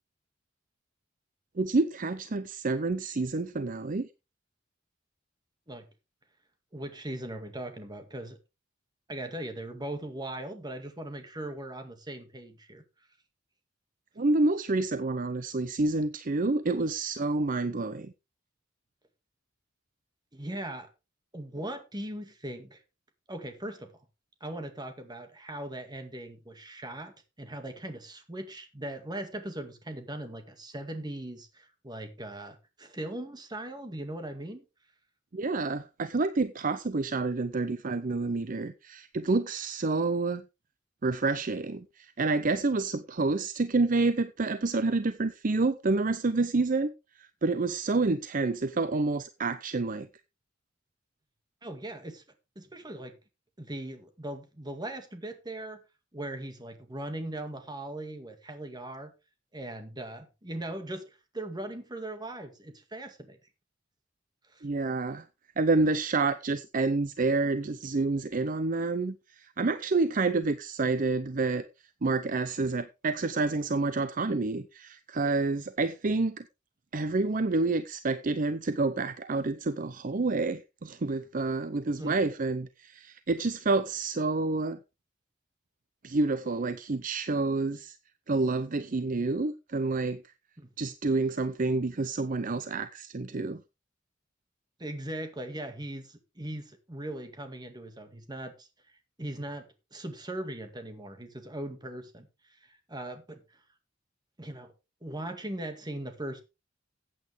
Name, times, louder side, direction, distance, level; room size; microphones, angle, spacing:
voice 1, 1.6-4.1 14.2-18.1 35.3-40.4 41.0-46.9 47.2-50.1 64.6-65.2 65.6-71.7 72.0-76.4 76.9-84.8 86.0-88.0 88.3-90.2 90.8-93.6, right 3 dB, 45° right, 0.6 m, -28 dB
voice 2, 6.7-8.4 9.1-12.8 20.3-20.9 21.3-22.8 23.3-23.9 24.4-34.6 51.6-52.2 52.6-53.2 53.6-55.8 56.1-59.1 59.5-63.4 64.5-64.6 82.0-82.2 90.6-90.7 94.8-98.7 99.2-102.3 102.6-103.4 104.4-104.7 105.0-106.4, right 1 dB, 20° right, 2.1 m, -39 dB
14.5 x 8.7 x 3.5 m
head